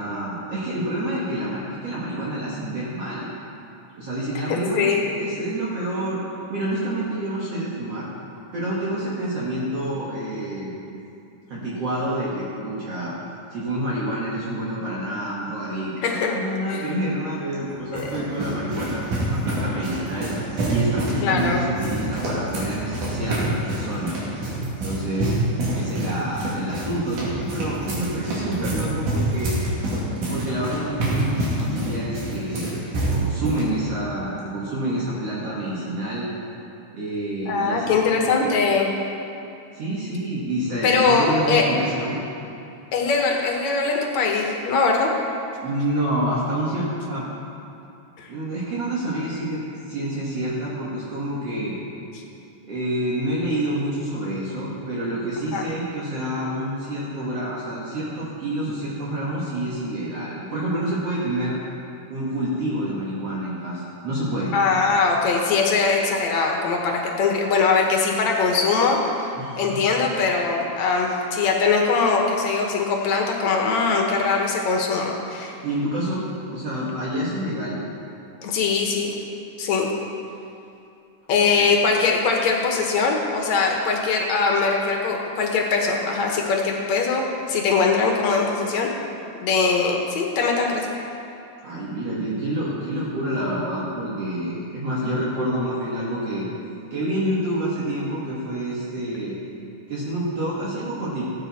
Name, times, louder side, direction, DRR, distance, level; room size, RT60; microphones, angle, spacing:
voice 1, 0.0-3.3 4.0-6.2 6.5-8.1 8.5-10.7 11.5-13.1 13.5-20.3 20.7-24.2 24.8-25.4 25.7-29.8 30.3-36.3 36.9-37.9 38.2-38.3 39.7-42.2 45.6-47.3 48.3-51.8 52.7-61.6 62.1-64.5 69.4-69.8 75.6-77.8 81.3-81.7 91.6-96.5 96.9-99.4 99.9-101.3, right 1 dB, 55° right, -7 dB, 2.5 m, -28 dB
voice 2, 4.5-5.0 16.0-16.3 16.7-16.9 17.9-18.2 21.2-21.6 37.5-38.9 40.8-41.7 42.9-45.1 48.2-48.3 55.5-55.6 64.5-69.3 69.6-75.6 78.4-79.1 79.6-79.9 81.3-88.9 89.4-90.9, left 4 dB, 65° left, 1 dB, 2.3 m, -21 dB
sound 1, 17.5-33.6, right 1 dB, 80° right, 4.0 m, -27 dB
17.5 x 9.4 x 4.2 m, 2.7 s
omnidirectional pair, 3.6 m